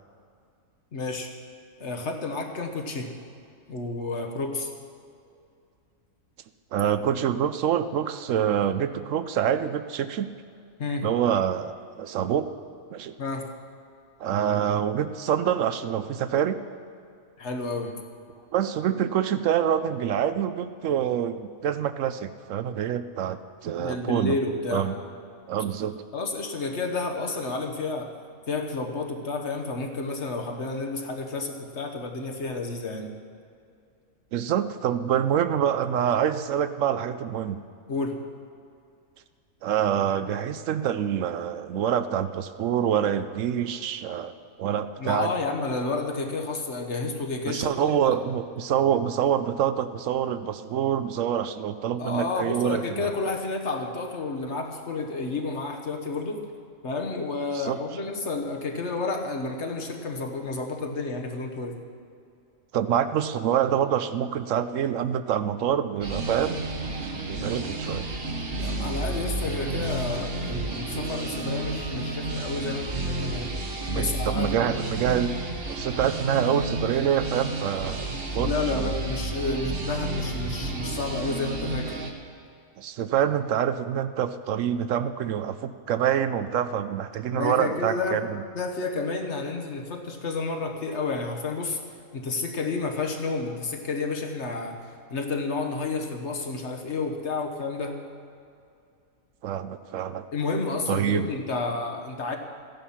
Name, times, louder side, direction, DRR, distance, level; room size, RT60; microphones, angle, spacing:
voice 1, 0.9-1.3 1.8-3.1 3.7-4.7 10.8-11.1 13.2-13.5 17.4-18.0 23.8-24.9 26.1-28.1 28.5-33.1 37.9-38.2 45.0-48.2 52.0-56.5 56.8-61.8 68.6-73.5 73.9-74.6 78.4-82.0 87.3-88.3 88.5-91.8 92.1-98.0 100.3-102.4, left 3 dB, 55° left, 3 dB, 1.4 m, -30 dB
voice 2, 6.7-10.3 11.0-12.5 12.9-13.1 14.2-16.6 18.5-24.4 24.7-24.9 25.5-26.0 34.3-37.6 39.6-45.3 47.5-53.4 57.5-57.8 62.7-66.6 67.3-68.1 73.9-75.3 75.7-78.0 78.3-78.9 82.8-88.4 99.4-100.3 100.9-101.2, right 9 dB, 70° right, 11 dB, 0.9 m, -26 dB
sound 1, 66.0-82.1, right 2 dB, 45° right, 1.3 m, -31 dB
14.5 x 10.5 x 5.7 m, 2.4 s
omnidirectional pair, 1.4 m